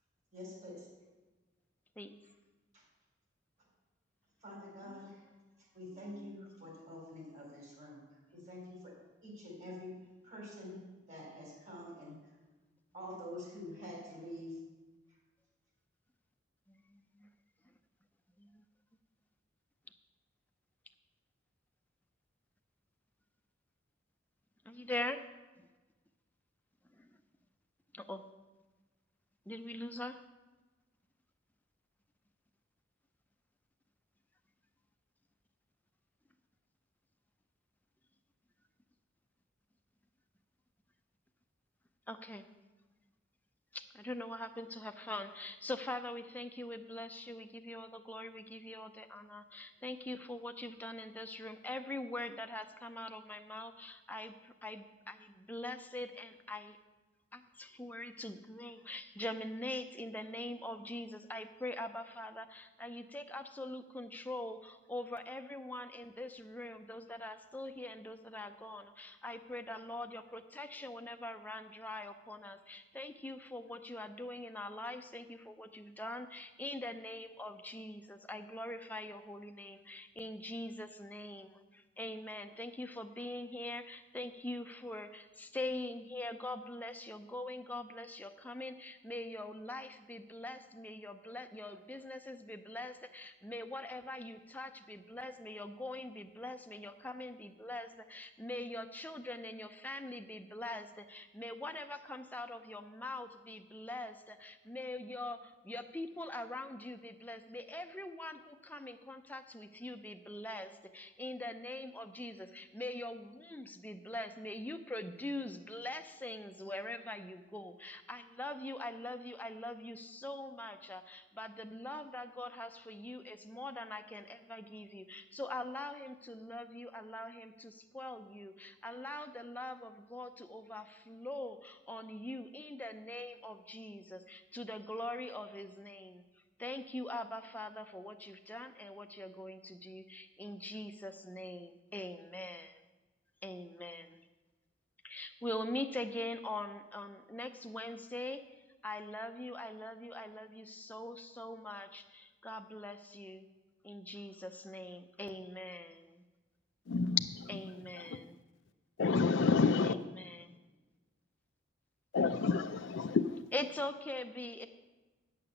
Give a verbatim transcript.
Yes, please. Please. Father God, we thank you for the opening of this room. We thank you for each and every person that has come and all those who had to leave. Are you there? Uh-oh. Did we lose her? Okay. I don't know what happened to her phone. So, Father, we thank you. We bless you. We give you all the glory. We give you all the honor. Thank you for what you've done in this room. Every word that has come out of my mouth, I, I, I bless it and I ask for it to grow, germinate in the name of Jesus. I pray, Abba Father, that you take absolute control over everyone in this room, those that are still here and those that are gone. I pray that, Lord, your protection will never run dry upon us. Thank you for what you are doing in our lives. Thank you for what you've done in the name of Jesus. I glorify your holy name in Jesus' name. Amen. Thank you for being here. Thank you for staying here. God bless your going. God bless your coming. May your life be blessed. May your ble- your businesses be blessed. May whatever you touch be blessed. May your going be blessed. May your coming be blessed. May your children and your family be blessed. May whatever comes out of your mouth be blessed. May your, your people around you be blessed. May everyone who come in contact with you be blessed. In the name of Jesus, may your wombs be blessed. May you produce blessings wherever you go. I love you. I love you. I love you so much. Uh, but the love that God has for you is more than I can ever give you. So allow him to love you. Allow him to spoil you. Allow the love of God to overflow on you in the name of Jesus, to the glory of his name. Thank you, Abba Father, for what you've done and what you're going to do in Jesus' name. Amen. Amen. We'll meet again on, on next Wednesday. I love you. I love you. I love you so, so much. God bless you in Jesus' name. Amen. Amen. Amen. It's okay, B.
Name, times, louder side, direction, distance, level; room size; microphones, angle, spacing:
voice 1, 0.3-0.9 2.7-2.8 4.4-5.3 5.7-8.0 8.3-8.9 9.2-10.0 10.2-10.8 11.1-12.2 12.9-14.6, left 1 dB, 40° right, 4.2 m, -47 dB
voice 2, 16.7-17.3 17.7-17.8 18.4-18.6 24.6-25.2 26.9-27.2 27.9-28.2 29.5-30.2 42.1-42.5 43.7-56.8 57.3-136.2 136.6-142.8 143.4-144.2 145.0-153.5 153.8-156.2 157.5-158.4 159.8-160.6 163.5-164.7, left 1 dB, 10° left, 0.5 m, -43 dB
voice 3, 156.9-157.5 159.0-159.9 162.1-163.4, left 4 dB, 70° left, 0.4 m, -29 dB
9.7 x 6.7 x 7.0 m
head